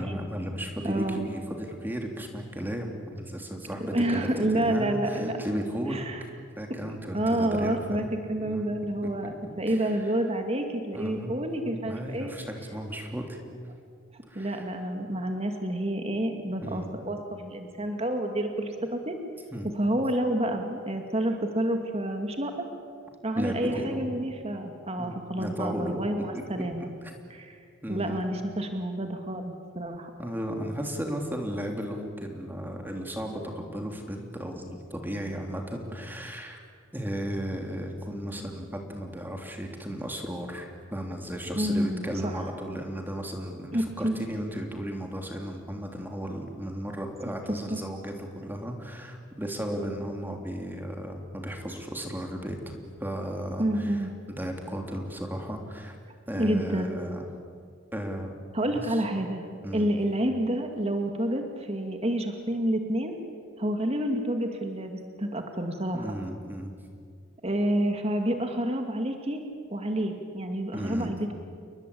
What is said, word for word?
لا ما لا مش فاضي ليكي، فاضي لغيرك اسمع الكلام بس صاحبة الكلام لا تقلي لا ها لا لا تلاقيه بيدخل اكونت اه تقدر اه سمعت ياخدها. الكلام ده اللي هو تلاقيه بقى متجوز عليكي، تلاقيه اه يخونك مش عارف ما ايه. فيش حاجة اسمها مش فاضي. لا لا، مع الناس اللي هي ايه ببقى مم. واثقة واثقة في الإنسان ده واديله كل ثقتي. مم. فهو لو بقى اتصرف تصرف مش لائق أو عمل لا أي حاجة من دي ف اه فخلاص بقى باي باي مع نقطعه. السلامة. لا معلش نقاش في الموضوع ده خالص الصراحة. آه، أنا حاسس إن مثلا اللعيب اللي ممكن آه، اللي صعب أتقبله في بنت أو الطبيعي عامة، آه، يكون مثلا حد ما بيعرفش يكتم أسرار. فاهمة ازاي الشخص اللي أمم، بيتكلم على صح. طول، لأن ده مثلا اللي فكرتيني وانت بتقولي موضوع سيدنا محمد إن هو من مرة اعتزل بالظبط. زوجاته كلها بسبب إن هما بي آه، ما بيحفظوش أسرار البيت. ف أمم، ده عيب قاتل بصراحة. جدا. آه، آه، هقول لك على بس حاجة. ال- مم. العيب ده لو اتوجد في أي شخصية من الاتنين، هو غالبا بيتوجد في ال- في الستات أكتر بصراحة. مم. مم. آه، فبيبقى خراب عليكي وعليه، يعني بيبقى خراب على البيت مم.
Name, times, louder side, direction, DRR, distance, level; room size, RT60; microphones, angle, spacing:
voice 1, 0.0-6.0 6.6-8.1 8.4-8.7 9.0-9.1 9.7-10.0 10.9-11.4 11.8-13.4 14.3-14.6 16.6-16.9 19.5-19.7 23.3-24.0 25.0-26.0 26.3-26.4 26.8-27.1 27.8-28.2 30.2-36.6 36.9-54.1 54.4-56.0 56.3-57.3 57.9-58.3 58.7-59.0 59.6-59.9 65.9-66.7 70.7-71.1, equal, 10° right, 2 dB, 3.3 m, -35 dB
voice 2, 0.8-1.3 3.9-5.4 5.9-6.2 6.7-6.8 7.1-12.3 14.3-19.1 19.7-22.7 23.2-26.9 27.3-27.6 27.9-30.1 41.6-42.4 43.7-44.2 47.7-47.8 53.6-54.1 56.3-57.0 58.5-59.4 59.7-63.2 63.6-66.2 67.4-69.4 69.7-71.3, right 1 dB, 30° right, 4 dB, 2.3 m, -29 dB
30.0 x 22.0 x 8.6 m, 2.2 s
head